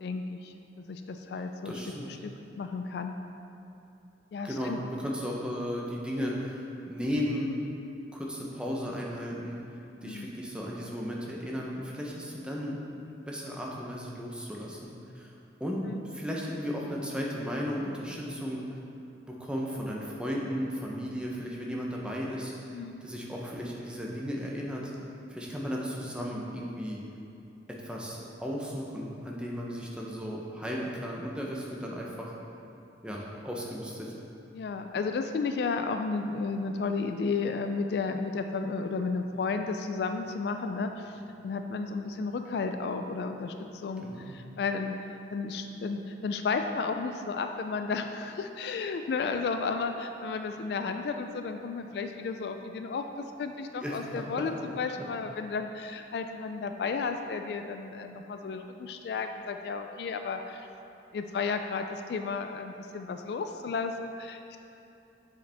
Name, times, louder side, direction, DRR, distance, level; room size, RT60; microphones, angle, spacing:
voice 1, 0.0-1.7 2.1-3.2 4.3-4.8 10.0-10.3 15.9-16.0 22.7-23.0 34.5-45.0 45.3-60.7 61.1-64.6, left 4 dB, 65° left, 6 dB, 0.3 m, -33 dB
voice 2, 1.6-2.1 4.4-7.5 8.1-9.6 10.0-15.3 15.6-18.6 19.3-22.5 23.0-24.9 25.3-27.0 27.7-32.3 33.0-34.1 44.0-44.4 53.8-54.5, equal, 5° right, -3 dB, 0.7 m, -35 dB
7.2 x 5.0 x 3.4 m, 2.7 s
head